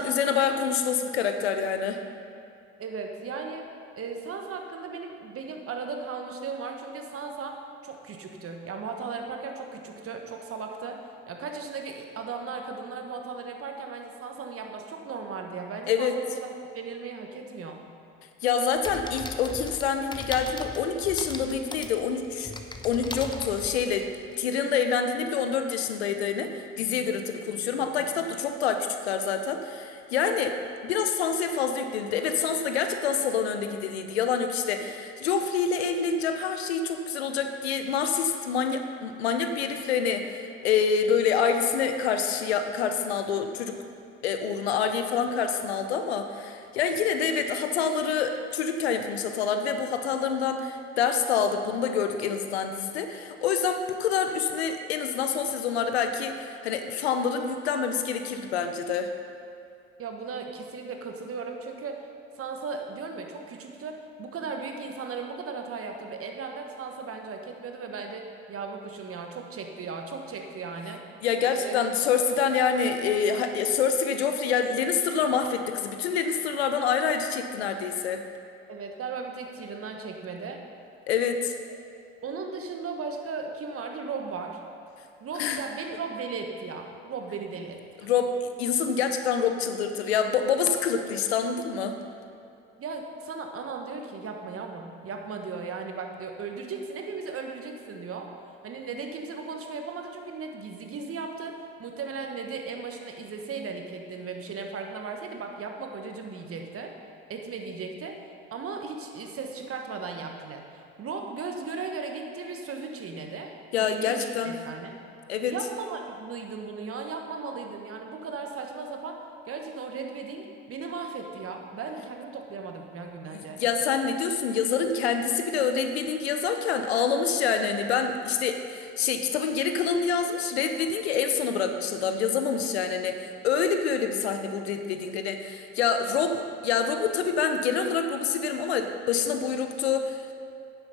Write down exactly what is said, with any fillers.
Üzerine bayağı konuşulası bir karakter yani. Evet yani e, Sansa hakkında benim benim arada kalmışlığım var çünkü Sansa çok küçüktü. Yani bu hataları yaparken çok küçüktü, çok salaktı. Ya kaç yaşındaki adamlar, kadınlar bu hataları yaparken bence Sansa'nın yapması çok normaldi ya. Bence evet. Sansa'nın verilmeyi hak etmiyor. Ya zaten ilk o King's Landing'e geldiğinde on iki yaşında mıydı neydi? on üç on üç yoktu. Şeyle Tyrion'la evlendiğinde bile on dört yaşındaydı hani. Diziye göre tabii konuşuyorum. Hatta kitapta çok daha küçükler zaten. Yani biraz Sansa'ya fazla yüklenildi. Evet Sansa da gerçekten salon önde gideniydi. Yalan yok işte. Joffrey ile evleneceğim, her şey çok güzel olacak diye narsist, manyak, manyak bir herifle hani e, böyle ailesine karşı karşısına aldı o çocuk e, uğruna, aileyi falan karşısına aldı ama yani yine de evet hataları çocukken yapılmış hatalar ve bu hatalarından ders de aldık. Bunu da gördük en azından dizide. O yüzden bu kadar üstüne en azından son sezonlarda belki hani fanların yüklenmemiz gerekirdi bence de. Ya buna kesinlikle katılıyorum çünkü Sansa diyorum ya çok küçüktü. Bu kadar büyük insanların bu kadar hata yaptığı bir evrende Sansa bence hak etmiyordu ve bence yavru kuşum ya çok çekti ya çok çekti yani. Ya gerçekten Cersei'den yani e, Cersei ve Joffrey yani Lannister'lar mahvetti kızı. Bütün Lannister'lardan ayrı ayrı çekti neredeyse. Evet galiba bir tek Tyrion'dan çekmedi. Evet. Onun dışında başka kim vardı? Robb var. Robb ya beni Robb deli etti ya. Robb beni deli. Robb insan gerçekten Robb çıldırtır ya. Ba- babası kılıklı işte anladın mı? Ya sana anan diyor ki yapma yavrum, yapma diyor yani bak diyor öldüreceksin, hepimizi öldüreceksin diyor. Hani Ned'e kimse bu konuşma yapamadı çünkü Ned gizli gizli yaptı. Muhtemelen Ned'i en başında izleseydi hani Catelyn ve bir şeylerin farkına varsaydı bak yapma kocacığım diyecekti, etme diyecekti. Ama hiç ses çıkartmadan yaptı Ned. Robb göz göre göre gitti bir sözü çiğnedi. Ya gerçekten. Yani. Evet. Yapmamalıydın bunu ya, yapmamalıydın yani bu kadar saçma sapan. Gerçekten o Red Wedding beni mahvetti ya. Ben kendimi toplayamadım ya günlerce. Ya sen ne diyorsun? Yazarın kendisi bile Red Wedding'i yazarken ağlamış yani. Hani ben işte şey kitabın geri kalanını yazmış. Red Wedding'i en sona bırakmış adam. Yazamamış yani hani. Öyle böyle bir sahne bu Red Wedding hani. Ya Robb, ya Robb'u tabii ben genel olarak Robb'u severim ama başına buyruktu.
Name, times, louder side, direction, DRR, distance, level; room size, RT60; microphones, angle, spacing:
voice 1, 0.0-2.0 15.9-16.1 18.4-22.5 22.8-24.1 24.4-30.5 30.8-43.8 44.2-59.1 71.2-78.2 81.1-81.5 85.4-85.6 88.0-91.9 113.7-114.6 115.3-115.5 123.3-140.3, left 6 dB, 85° left, 7 dB, 0.7 m, -27 dB
voice 2, 2.8-3.7 4.0-17.8 60.0-62.1 62.4-71.0 71.5-71.8 78.7-80.6 82.2-84.6 85.2-88.1 92.8-98.3 98.6-106.9 107.3-108.2 108.5-113.5 113.8-114.2 114.4-114.9 115.5-119.2 119.4-123.6, right 5 dB, 45° right, 3 dB, 1.4 m, -36 dB
sound 1, 18.8-24.4, left 2 dB, 15° left, 0.8 m, -39 dB
9.7 x 7.2 x 5.5 m, 2.6 s
hypercardioid pair, 55°, 31 cm